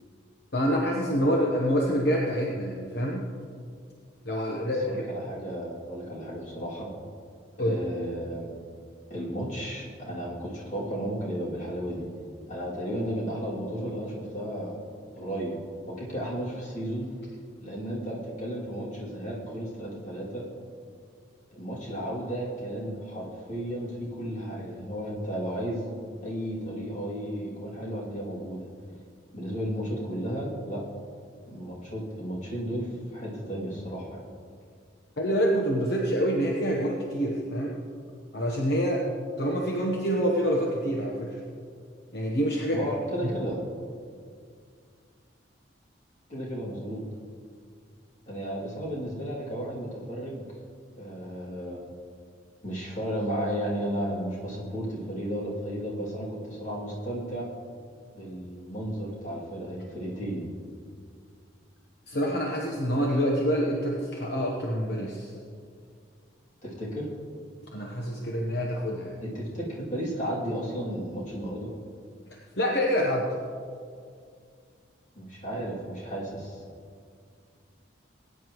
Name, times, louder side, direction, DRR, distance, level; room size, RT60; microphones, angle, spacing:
voice 1, 0.5-3.3 4.2-4.9 7.6-7.8 35.2-37.8 38.3-39.0 39.4-41.3 42.1-42.8 62.1-65.3 67.7-69.2 72.6-73.3, equal, 60° left, -1 dB, 1.1 m, -26 dB
voice 2, 4.9-6.9 7.6-8.5 9.1-12.1 12.5-17.1 17.6-20.4 21.5-25.9 26.2-28.7 29.3-30.8 31.5-34.2 42.7-43.7 46.3-47.0 48.3-50.5 50.9-51.9 52.6-57.5 58.1-60.5 66.6-67.1 69.2-71.7 75.1-76.6, equal, 40° left, -5 dB, 2.7 m, -34 dB
19.0 x 9.6 x 3.1 m, 2.2 s
head